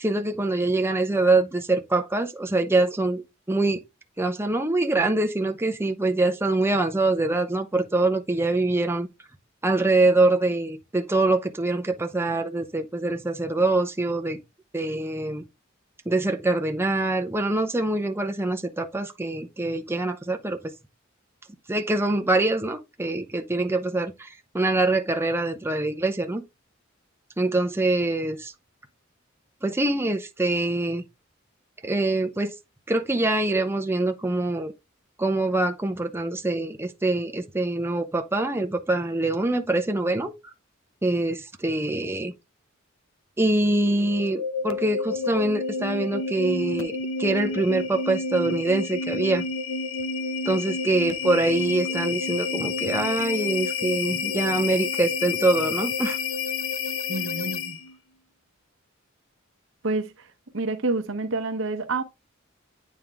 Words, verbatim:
siento que cuando ya llegan a esa edad de ser papás, o sea, ya son muy, o sea, no muy grandes, sino que sí, pues ya están muy avanzados de edad, ¿no? Por todo lo que ya vivieron alrededor de, de todo lo que tuvieron que pasar desde pues el sacerdocio, de, de, de ser cardenal. Bueno, no sé muy bien cuáles sean las etapas que, que llegan a pasar, pero pues sé que son varias, ¿no? Que, que tienen que pasar una larga carrera dentro de la iglesia, ¿no? Entonces, pues sí, este, eh, pues creo que ya iremos viendo cómo, cómo va comportándose este, este nuevo papa, el Papa León, me parece noveno, este, y porque justo también estaba viendo que, que era el primer papa estadounidense que había. Entonces que por ahí están diciendo como que, ay, es que ya América está en todo, ¿no? Pues mira que justamente hablando de eso, ah,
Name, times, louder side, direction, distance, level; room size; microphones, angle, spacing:
voice 1, 0.0-3.2 3.5-3.8 4.2-9.1 9.6-14.4 14.7-15.4 16.1-20.6 21.7-24.3 24.5-26.4 27.4-28.5 29.6-31.0 31.8-32.5 32.9-34.7 35.2-40.3 41.0-42.3 43.4-49.4 50.5-56.2, right 2 dB, 10° right, 0.7 m, -24 dB
sound 1, 44.0-57.9, left 4 dB, 80° left, 0.8 m, -29 dB
voice 2, 57.1-57.8 59.8-60.3 60.5-62.0, right 3 dB, 70° right, 0.9 m, -28 dB
9.1 x 3.6 x 3.4 m
head